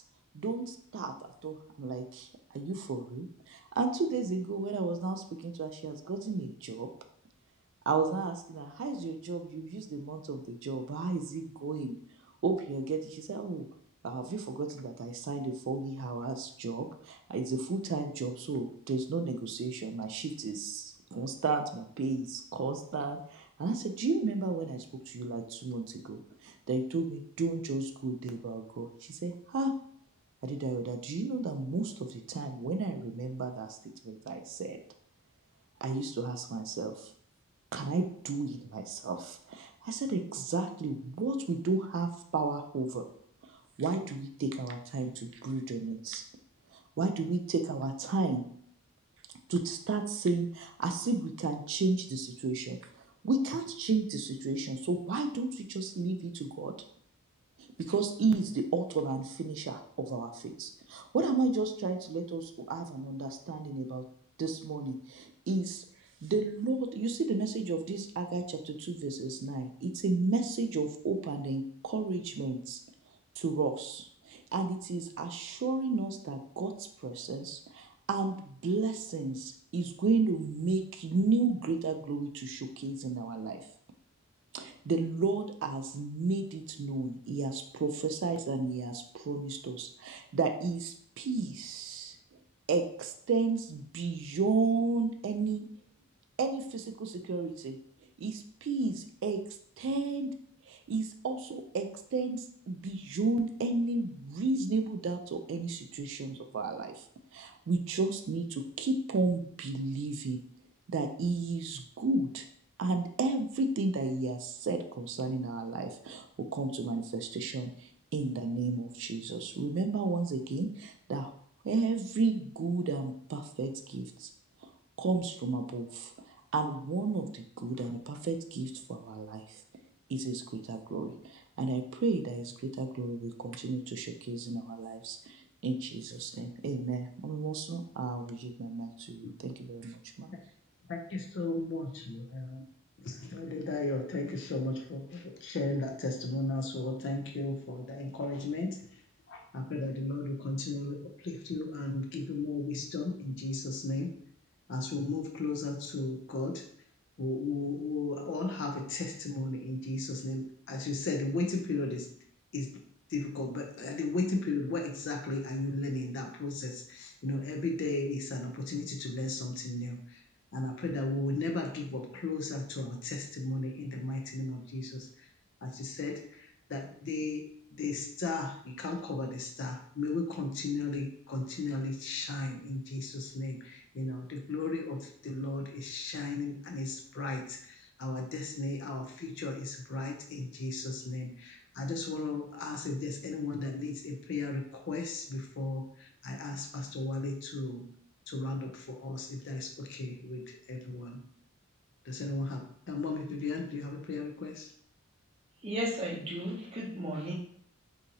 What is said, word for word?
Don't start at all. I'm like, are you for real? And two days ago, when I was now speaking to her, she has gotten a job. I was now asking her, how is your job? You've used the month of the job. How is it going? Hope you're getting. She said, oh, have you forgotten that I signed a forty hours job? It's a full-time job, so there's no negotiation. My shift is constant, my pay is constant. And I said, do you remember when I spoke to you like two months ago? That you told me, don't just go there about God. She said, ah, Adedayoda, do you know that most of the time when I remember that statement I said, I used to ask myself, can I do it myself? I said, exactly what we don't have power over. Why do we take our time to brood on it? Why do we take our time to start saying as if we can change the situation? We can't change the situation, so why don't we just leave it to God? Because He is the author and finisher of our faith. What am I just trying to let us have an understanding about this morning is the Lord. You see the message of this Haggai chapter two verses nine. It's a message of hope and encouragement to us. And it is assuring us that God's presence and blessings is going to make new greater glory to showcase in our life. The Lord has made it known. He has prophesied and He has promised us that His peace extends beyond any, any physical security. His peace extends is also extends beyond any reasonable doubt or any situations of our life. We just need to keep on believing that He is good and everything that He has said concerning our life will come to manifestation in the name of Jesus. Remember once again that every good and perfect gift comes from above, and one of the good and perfect gifts for our life is His greater glory. And I pray that His greater glory will continue to showcase in our lives. In Jesus' name, amen. Mommy Mosu, I will give my mic to you. Thank you very much, Mom. Thank you so much, Adedayo. Thank you so much for sharing that testimony as well. Thank you for the encouragement. I pray that the Lord will continually uplift you and give you more wisdom in Jesus' name. As we move closer to God, we'll, we'll, we'll all have a testimony in Jesus' name. As you said, the waiting period is, is difficult, but at the waiting period, what exactly are you learning in that process? You know, every day is an opportunity to learn something new. And I pray that we will never give up, closer to our testimony in the mighty name of Jesus. As you said, that the, the star, you can't cover the star. May we continually, continually shine in Jesus' name. You know, the glory of the Lord is shining and is bright. Our destiny, our future is bright in Jesus' name. I just want to ask if there's anyone that needs a prayer request before I ask Pastor Wale to to round up for us, if that is okay with everyone. Does anyone have? Uh, Mommy Vivian, do you have a prayer request? Yes, I do. Good morning.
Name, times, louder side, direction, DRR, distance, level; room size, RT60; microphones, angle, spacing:
voice 1, 0.3-6.9 7.9-11.9 12.4-13.7 14.0-29.7 30.4-33.8 34.0-34.8 35.8-37.1 37.7-43.0 43.8-46.2 46.7-48.4 49.5-56.7 57.6-64.0 64.4-65.8 66.2-72.8 73.4-76.7 77.0-83.6 84.5-92.2 92.7-95.7 96.4-97.8 98.2-99.4 99.8-100.3 100.7-107.0 107.3-110.4 110.9-112.4 112.8-121.3 121.6-124.3 124.6-124.7 125.0-129.6 130.1-140.3, right 3 dB, 55° right, 6 dB, 0.3 m, -33 dB
voice 2, 140.9-142.6 143.0-148.8 149.3-154.1 154.7-156.6 157.2-162.1 162.5-162.8 163.1-170.2 170.5-175.1 175.6-197.8 198.3-201.2 202.0-204.7, left 2 dB, 55° left, 3 dB, 0.5 m, -35 dB
voice 3, 205.6-207.3, equal, 25° right, -2 dB, 0.7 m, -35 dB
2.8 x 2.6 x 3.9 m, 0.64 s
head